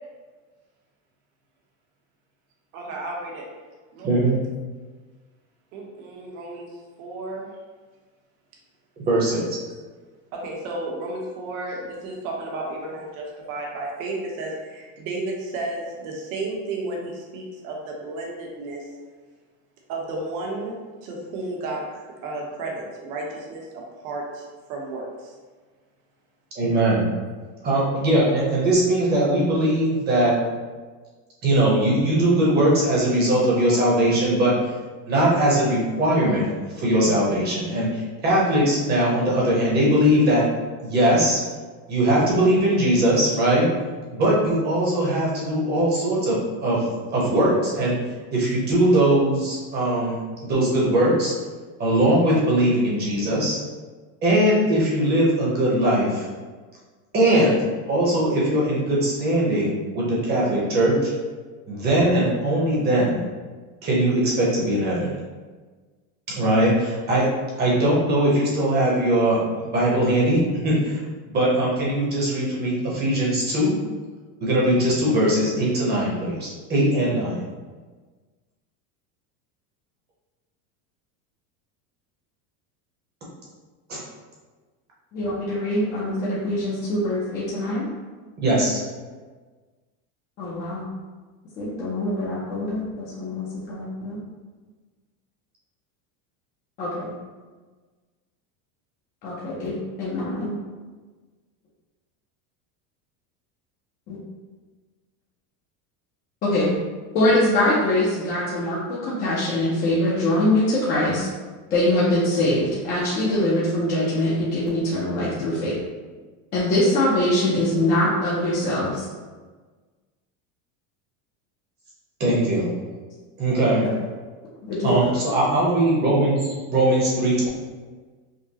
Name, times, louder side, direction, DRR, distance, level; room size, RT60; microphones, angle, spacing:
voice 1, 2.7-3.5 3.9-4.3 5.7-6.7 7.0-7.5 9.1-9.2 10.3-18.9 19.9-25.3, right 2 dB, 75° right, -1 dB, 1.0 m, -33 dB
voice 2, 4.0-4.4 9.1-9.4 26.6-27.1 27.6-30.3 31.4-34.5 35.1-36.4 36.8-40.4 40.8-41.4 41.9-43.7 44.1-46.9 47.1-48.0 48.3-50.2 50.4-51.3 51.8-53.6 54.2-56.3 57.1-61.1 61.7-63.2 63.8-65.2 66.3-67.3 67.6-69.4 69.7-71.0 71.3-73.7 74.4-77.4 83.9-84.0 88.4-88.8 122.2-122.7 123.4-123.9 124.8-127.5, right 1 dB, 25° right, -5 dB, 0.7 m, -20 dB
voice 3, 85.1-87.9 90.4-90.8 91.6-94.2 96.8-97.1 99.2-100.6 104.1-104.2 106.4-106.7 107.1-111.3 111.7-115.8 116.5-119.0 124.7-125.0, left 1 dB, 25° left, -8 dB, 0.4 m, -23 dB
5.1 x 2.0 x 2.8 m, 1.4 s
cardioid pair, 165°, 43 cm